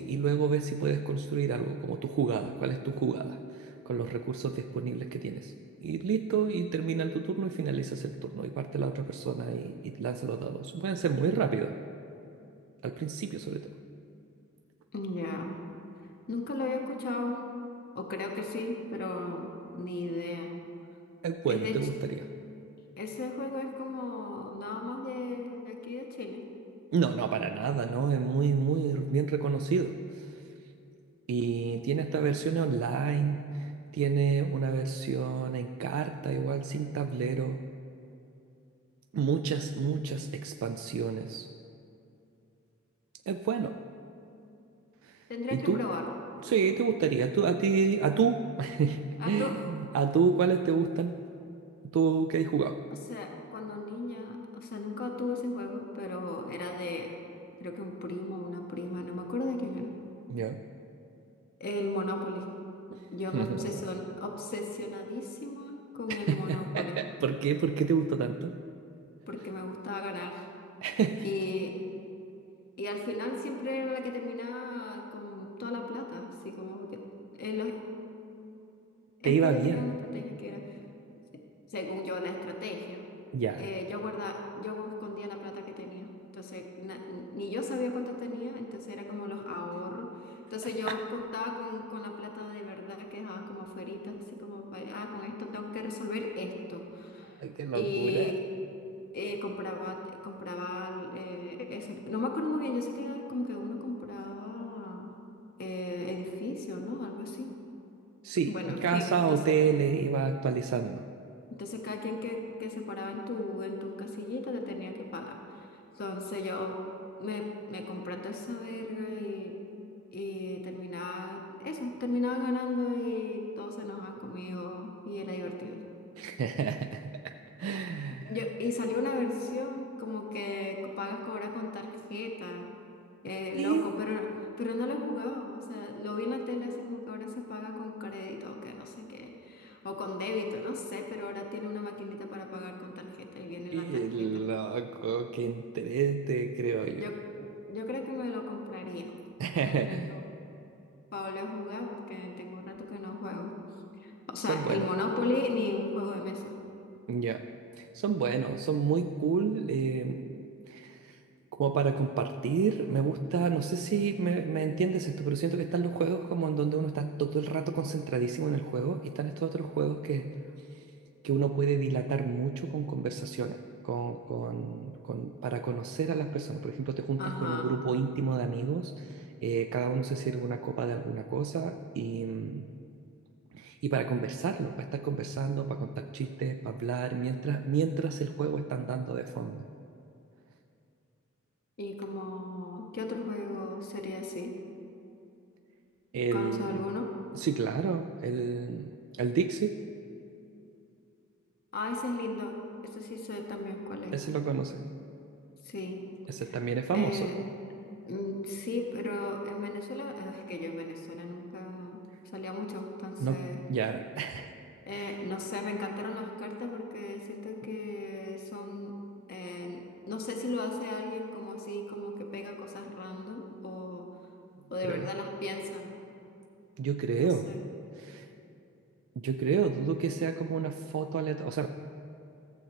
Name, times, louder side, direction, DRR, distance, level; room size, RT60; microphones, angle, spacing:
voice 1, 0.0-5.5 5.8-11.7 12.8-13.7 21.2-22.2 26.9-30.4 31.3-37.6 39.1-41.5 43.3-43.7 45.0-45.2 45.5-45.8 46.4-51.2 51.9-52.8 60.3-60.6 62.9-63.0 63.3-63.8 66.3-68.5 70.8-71.2 79.2-79.9 83.3-83.7 90.9-91.0 97.4-98.3 108.2-111.0 126.2-127.1 127.6-128.3 133.5-133.9 143.7-147.1 149.4-150.2 154.5-154.9 157.1-157.4 157.8-161.2 161.5-170.3 170.7-170.8 171.2-173.6 173.8-182.7 183.5-189.7 196.1-196.8 197.3-198.9 199.2-199.7 204.1-204.8 206.3-207.3 213.2-213.4 213.7-214.5 214.9-215.2 224.8-225.1 226.8-227.5 228.0-228.3 229.2-231.7, right 6 dB, 80° right, 7 dB, 0.3 m, -30 dB
voice 2, 14.9-15.6 16.3-17.4 17.9-20.5 21.5-21.8 23.0-26.4 31.9-32.4 45.3-46.0 49.2-49.5 53.1-57.1 57.6-59.9 61.6-62.5 63.1-67.0 69.3-70.5 71.2-71.7 72.8-77.0 77.4-77.7 79.2-80.8 81.7-83.0 83.6-86.1 86.3-97.4 97.7-98.4 99.1-100.0 100.2-105.2 105.6-107.5 108.5-109.6 111.6-115.7 116.0-116.8 117.2-119.5 120.1-125.8 128.2-132.7 133.2-144.4 146.9-149.1 149.6-150.2 151.1-153.5 154.0-156.6 177.2-177.7 191.8-194.5 196.3-197.1 201.7-202.6 202.8-204.2 205.6-206.0 206.4-206.6 206.9-207.3 208.1-212.0 212.3-213.6 214.8-218.9 219.3-224.1 224.7-226.0 227.2-227.6, left 2 dB, 50° left, 3 dB, 0.6 m, -36 dB
14.0 x 7.8 x 2.9 m, 2.7 s
head